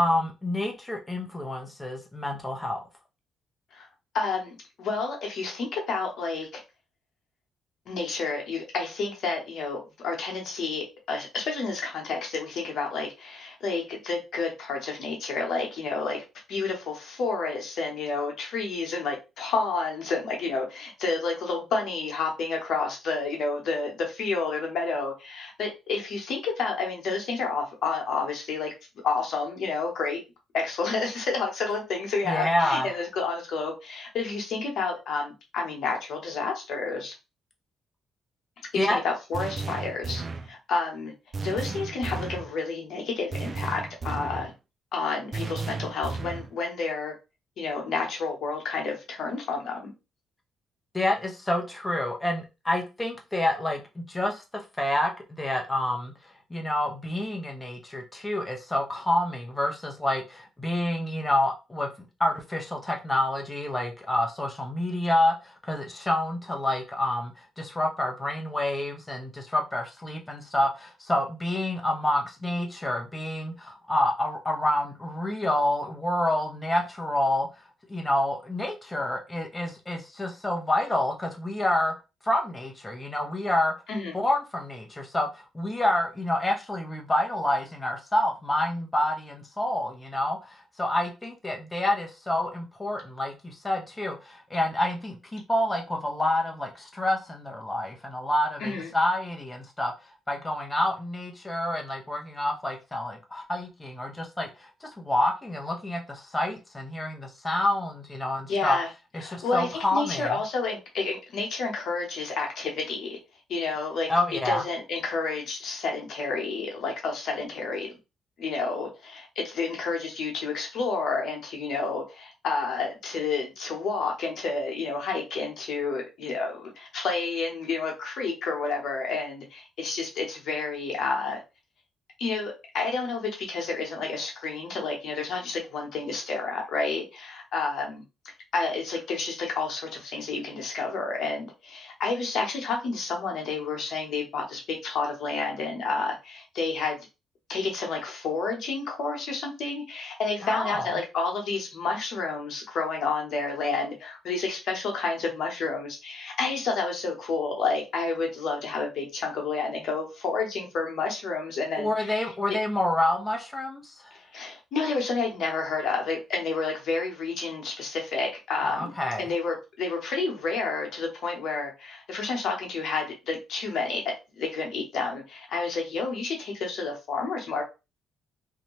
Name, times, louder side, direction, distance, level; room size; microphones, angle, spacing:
voice 1, 0.0-2.8 32.3-32.9 38.8-39.0 50.9-56.1 56.5-61.9 62.2-77.5 77.9-81.9 82.2-83.7 84.1-99.9 100.3-108.8 109.1-110.3 114.1-114.6 150.4-150.9 161.8-163.9 168.6-169.3, left 1 dB, 15° left, 0.6 m, -28 dB
voice 2, 4.1-6.6 7.9-16.2 16.5-28.7 29.0-30.2 30.5-37.1 38.7-41.1 41.4-44.5 44.9-47.1 47.6-49.9 83.9-84.2 98.6-98.9 108.5-108.9 109.2-113.2 113.5-117.9 118.4-131.4 132.2-138.0 138.5-147.0 147.5-162.6 164.3-168.9 169.2-177.6, left 4 dB, 70° left, 0.9 m, -30 dB
sound 1, 39.3-40.5 41.3-42.5 43.3-44.5 45.3-46.5, right 4 dB, 35° right, 0.3 m, -34 dB
2.6 x 2.2 x 3.0 m
cardioid pair, 90°, 0 cm